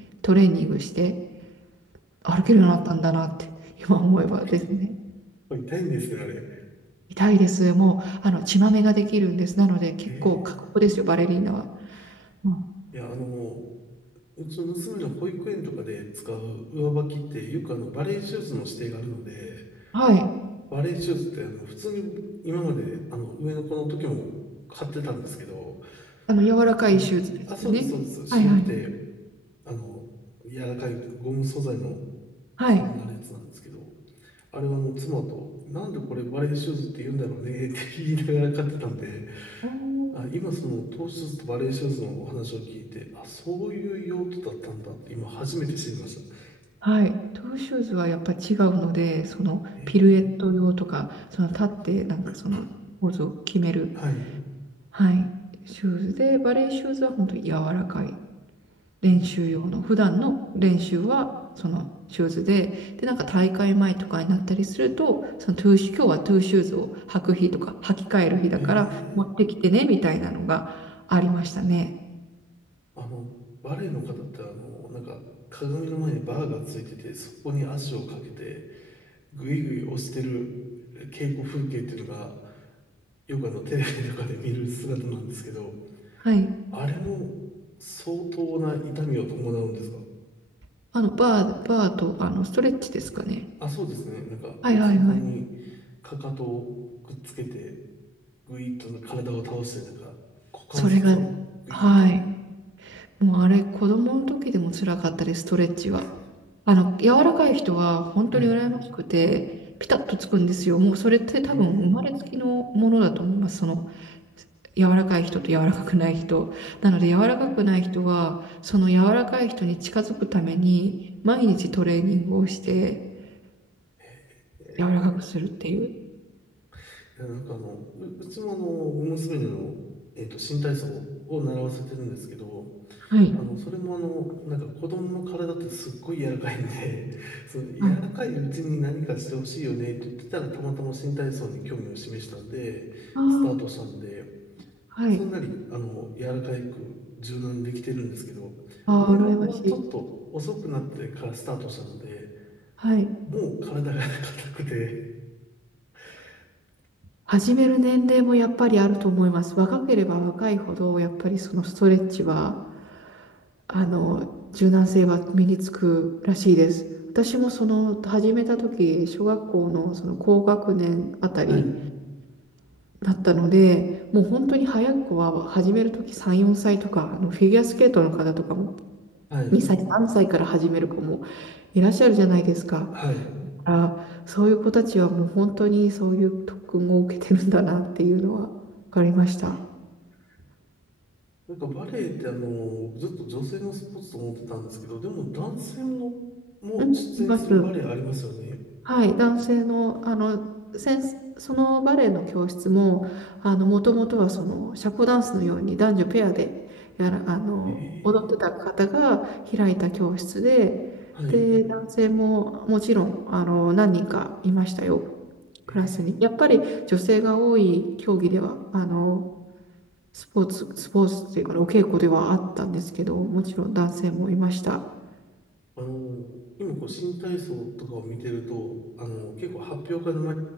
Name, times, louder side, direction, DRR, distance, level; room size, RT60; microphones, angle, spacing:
voice 1, 0.2-1.2 2.2-3.5 3.8-4.9 7.2-12.0 12.4-12.6 19.9-20.3 26.3-27.2 27.6-27.9 28.3-28.7 32.6-32.8 39.6-40.2 46.8-47.1 47.4-52.7 53.0-53.9 54.9-55.3 55.7-58.1 59.0-61.3 61.6-61.8 62.1-68.9 69.1-71.9 86.2-86.5 90.9-93.4 94.6-95.2 100.8-101.2 101.7-102.2 102.8-106.1 106.7-109.4 109.9-114.2 114.8-120.9 121.2-123.0 124.8-125.9 133.1-133.4 137.8-138.0 143.1-143.6 144.9-145.2 148.9-149.7 152.8-153.1 157.3-162.6 163.0-163.3 163.7-164.2 164.5-166.8 167.1-171.6 173.0-173.8 174.1-178.7 179.5-182.9 183.7-186.3 186.7-188.5 188.9-189.6 196.8-197.7 198.8-200.4 200.7-201.1 201.4-206.5 206.7-210.7 211.3-215.0 215.7-219.2 220.1-224.8, right 2 dB, 55° right, 9 dB, 1.2 m, -21 dB
voice 2, 5.5-6.6 10.1-10.9 11.9-12.1 12.9-13.6 14.4-20.0 20.7-24.3 24.7-26.1 26.9-27.1 27.5-28.9 29.6-30.0 30.4-32.0 32.8-33.9 34.2-39.8 40.1-46.6 49.7-50.2 52.2-52.6 53.9-54.3 59.1-59.3 68.6-69.2 73.0-73.3 73.6-75.2 75.5-79.0 79.3-80.5 80.9-82.7 83.3-85.8 86.1-86.3 86.7-87.3 87.8-90.0 93.6-94.6 94.8-96.7 97.1-97.7 98.5-100.1 100.5-101.4 101.7-102.1 106.0-106.1 108.3-108.5 111.5-111.9 124.0-124.2 124.6-125.0 125.4-125.5 126.7-129.8 130.2-143.2 143.4-144.2 145.2-152.3 153.2-155.0 155.9-156.4 171.5-171.7 179.3-179.6 182.9-183.3 191.5-196.2 196.6-198.6 207.6-208.7 211.1-211.4 215.7-216.0 225.8-230.3, equal, 10° left, 1 dB, 4.5 m, -31 dB
28.5 x 28.0 x 6.3 m, 1.3 s
head